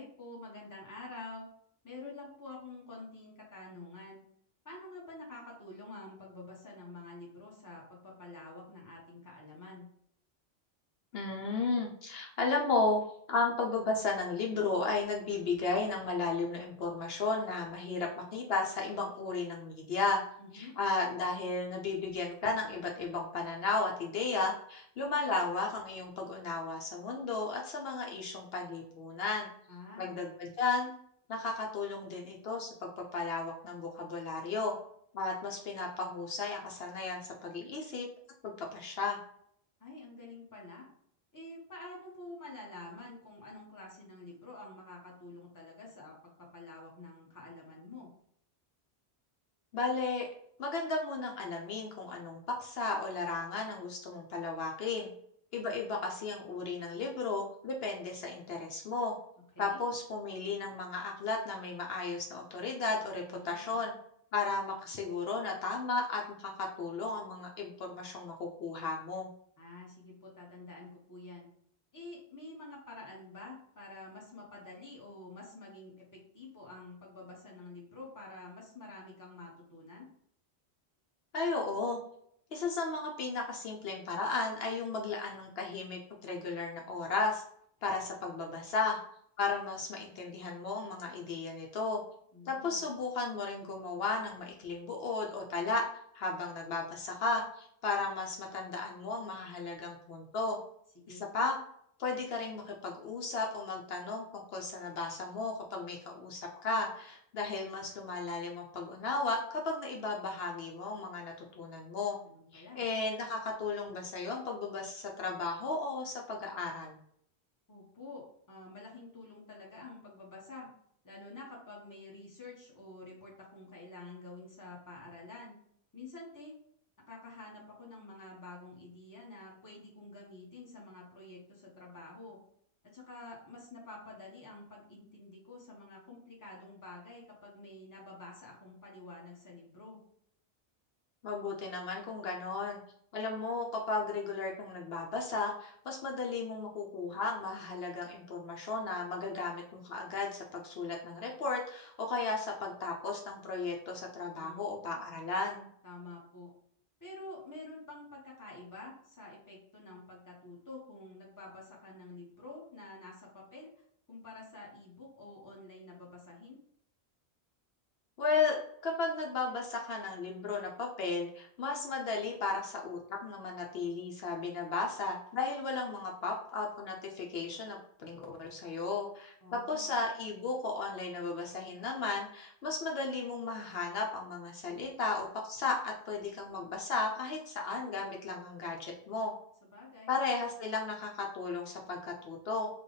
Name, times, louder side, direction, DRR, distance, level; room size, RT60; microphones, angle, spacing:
voice 1, 0.0-1.5 1.8-4.2 4.6-9.9 20.4-20.7 29.7-30.2 39.8-40.9 41.3-46.1 46.5-48.1 59.6-59.8 63.3-63.8 69.6-71.5 71.9-80.1 92.3-92.8 100.9-101.2 112.2-112.8 117.7-120.7 121.0-125.6 125.9-126.6 127.1-132.4 132.9-140.0 154.3-154.7 155.8-156.5 157.0-166.6 179.4-180.0 189.6-190.1, left 2 dB, 20° left, -3 dB, 0.8 m, -48 dB
voice 2, 11.1-13.0 13.3-20.2 20.5-29.5 30.0-30.9 31.3-34.7 35.1-38.1 38.4-39.2 49.7-50.3 50.6-55.1 55.5-59.2 59.6-63.9 64.3-69.3 81.3-82.0 82.5-87.4 87.8-89.0 89.4-92.0 92.5-95.8 96.1-100.6 101.1-101.6 102.0-112.2 112.5-117.0 141.2-142.8 143.1-155.7 168.2-189.3 190.1-192.7, left 3 dB, 70° left, 1 dB, 0.8 m, -34 dB
3.3 x 2.1 x 3.8 m, 0.67 s
omnidirectional pair, 1.1 m